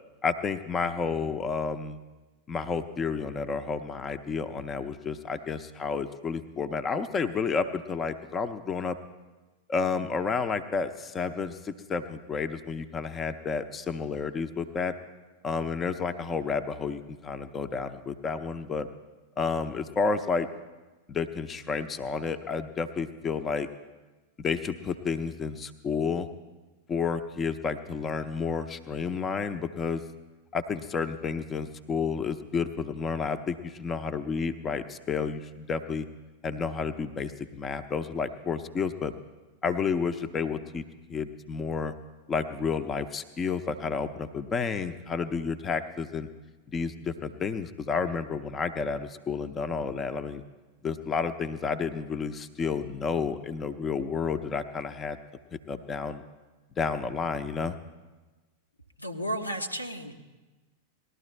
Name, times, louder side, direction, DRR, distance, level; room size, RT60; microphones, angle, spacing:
voice 1, 0.2-2.0 2.5-9.0 9.7-14.9 15.4-18.9 19.4-20.5 21.1-23.7 24.4-26.3 26.9-30.0 30.5-36.1 36.4-39.1 39.6-40.8 41.1-41.9 42.3-46.3 46.7-50.4 50.8-55.2 55.7-56.2 56.8-57.7, left 5 dB, 20° left, 10 dB, 0.7 m, -31 dB
voice 2, 59.0-60.1, equal, 85° left, 4 dB, 1.0 m, -33 dB
19.0 x 12.5 x 3.3 m, 1.2 s
figure-of-eight pair, 90°, 0 cm